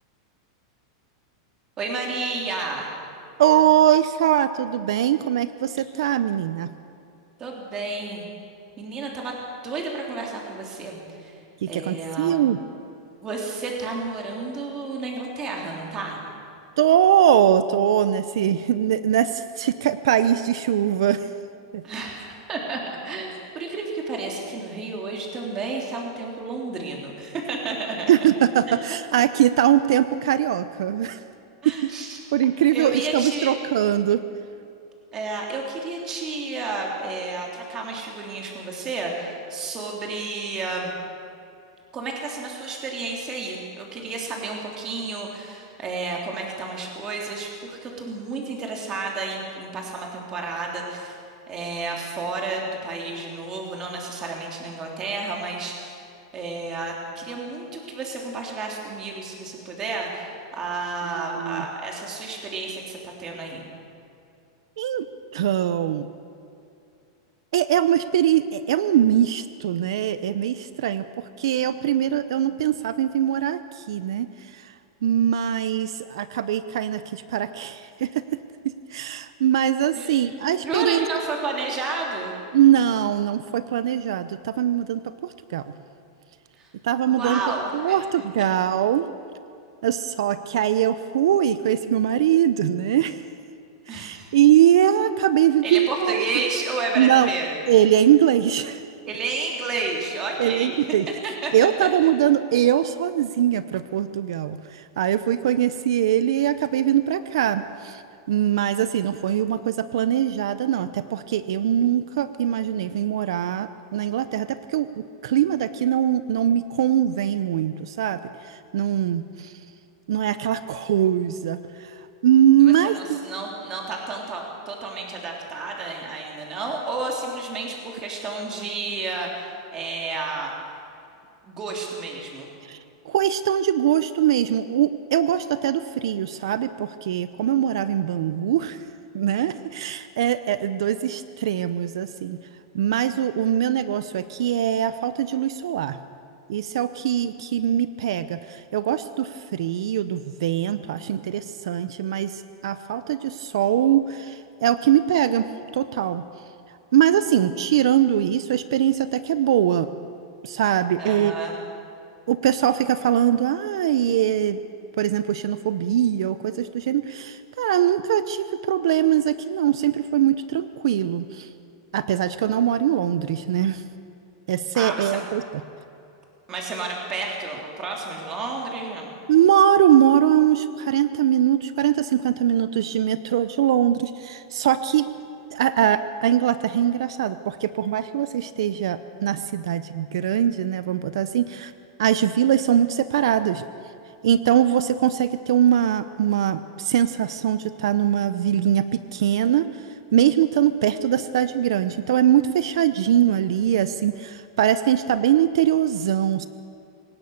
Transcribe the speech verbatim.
Oi, Maria! Oi, Sá, tudo bem? Como é que você tá, menina? Tô bem. Menina, tava doida pra conversar com você. O que que É, aconteceu? você tá morando na Inglaterra, não tá? Tô, tô nesse, nesse ca- país de chuva. Por incrível que pareça, aqui no Rio hoje também está um tempo londrino. Aqui tá um tempo carioca. Por incrível, Eu ia estamos te. trocando. É, eu queria te é, trocar umas figurinhas com você sobre ah, como é que tá sendo a sua experiência aí. Eu queria saber um pouquinho é, como é que estão as coisas, porque eu tô muito interessada em, em passar uma temporada é, fora do país de novo, não necessariamente na Inglaterra, mas é, queria muito que você compartilhasse comigo, se você puder, a, a- essa sua experiência que você está tendo aí. Então, é, é uma experiência, é um misto, né? É meio estranho, porque eu primeiro eu não pensava em vir morar aqui, né? Mas acabei caindo aqui de paraquedas. Mas assim, a Jura que não experiência. foi planejado? Não, não foi planejado. Eu estava me mudando para Portugal. Eu estava mudando para Uau! Portugal, só que aí eu fui com esse meu marido, né? E eu acabei vindo Ele é embora. português ou é brasileiro? Não, ele é inglês. Ele é inglês, Ele é ok. inglês. Eu estava mudando eu sozinha para Portugal. Aí eu fui conhecer ele e acabei vindo para cá. Mas assim, não foi uma coisa planejada, não. Até porque eu nunca imaginei vir morar na Inglaterra. Até porque o, o clima daqui não, não me convém muito, sabe? Não, não é aquela coisa. Você Mas não, não, não tá tão, to- totalmente adaptada ainda não? Ou simplesmente por questão de é, gosto mesmo? questão de gosto mesmo. O- eu gosto até do frio, sabe? Porque como eu morava em Bangu, né? É, é dois extremos, assim. Mas o, o meu negócio aqui é a falta de luz solar. Isso é o que, que me pega. Eu gosto do frio, do vento, acho interessante, mas a falta de sol é o que me pega, total. Mas assim, tirando isso, a experiência até que é boa, sabe? É, Aham. o pessoal fica falando, ai, é, por exemplo, xenofobia ou coisas do gênero. Cara, nunca tive problemas aqui, não. Sempre foi muito tranquilo. Apesar de que eu não moro em Londres, né? Essa Ah, é, é você, a questão. mas você mora perto, próximo de Londres? Não. Moro, moro a uns quarenta minutos, quarenta, cinquenta minutos de metrô de Londres. Só que a, a, a Inglaterra é engraçado, porque por mais que você esteja na cidade grande, né, vamos botar assim, as vilas são muito separadas. Então você consegue ter uma, uma sensação de estar numa vilinha pequena, mesmo estando perto da cidade grande. Então é muito fechadinho ali, assim, parece que a gente está bem no interiorzão,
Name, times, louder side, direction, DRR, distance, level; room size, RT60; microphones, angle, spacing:
voice 1, 1.8-2.9 7.4-8.2 8.8-9.4 9.6-11.3 11.7-12.3 13.2-16.2 21.8-28.1 28.7-28.8 31.6-32.2 32.7-33.6 35.1-40.9 41.9-51.2 51.5-56.0 56.3-63.6 79.9-82.3 86.6-86.7 87.1-88.0 93.9-94.4 95.6-97.6 99.1-100.8 101.2-102.1 122.6-130.5 131.5-132.5 161.0-161.6 174.7-175.2 176.5-179.1, right 3 dB, 20° right, 0 dB, 3.4 m, -31 dB
voice 2, 3.4-6.7 11.6-12.6 16.8-21.3 21.7-21.8 28.1-31.2 31.6-31.9 32.3-34.2 61.1-61.6 64.8-65.1 65.3-66.1 67.5-71.1 71.4-74.3 74.5-74.6 75.0-78.1 78.9-81.0 82.5-85.0 85.5-85.6 86.8-87.4 87.7-89.1 89.8-93.2 93.9-96.3 96.9-97.3 97.7-98.8 100.4-101.1 101.5-108.0 108.3-118.2 118.5-119.5 120.1-121.9 122.2-123.2 132.7-132.8 133.1-138.8 139.1-142.4 142.7-146.0 146.5-152.3 152.6-155.5 155.7-156.2 156.9-159.9 160.4-161.3 162.3-164.6 165.0-171.5 171.9-173.8 174.5-175.4 179.3-185.1 185.5-191.7 192.0-193.6 194.2-199.7 200.1-206.5, right 11 dB, 75° right, 13 dB, 0.8 m, -21 dB
25.5 x 17.5 x 6.6 m, 2.6 s
supercardioid pair, 160°, 3 cm